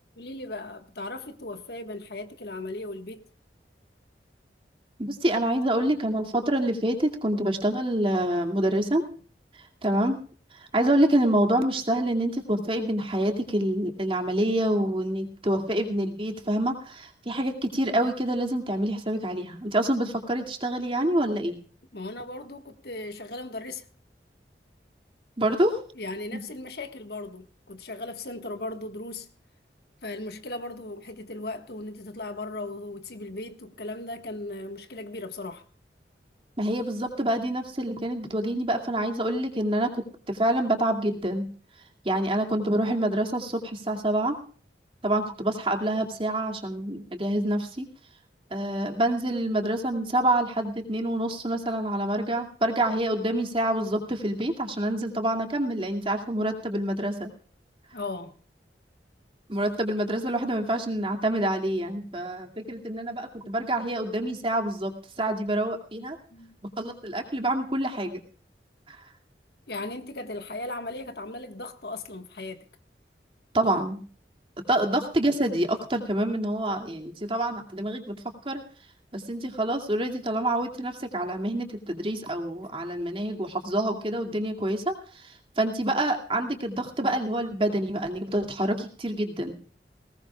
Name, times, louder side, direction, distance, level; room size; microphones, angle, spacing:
voice 1, 0.2-3.2 21.9-23.8 26.0-29.3 30.0-35.6 57.9-58.3 65.2-65.3 66.3-66.6 69.7-72.6 74.8-74.9 82.7-82.8, left 2 dB, 65° left, 1.5 m, -37 dB
voice 2, 5.0-9.0 9.5-10.2 10.5-21.6 25.4-25.8 26.3-26.4 36.6-41.5 42.0-44.4 45.0-47.9 48.5-57.3 59.5-64.9 65.2-66.2 66.8-68.2 68.9-69.0 73.5-74.0 74.7-78.1 78.5-78.6 79.1-89.6, right 1 dB, 30° right, 2.3 m, -27 dB
21.0 x 18.5 x 2.4 m
head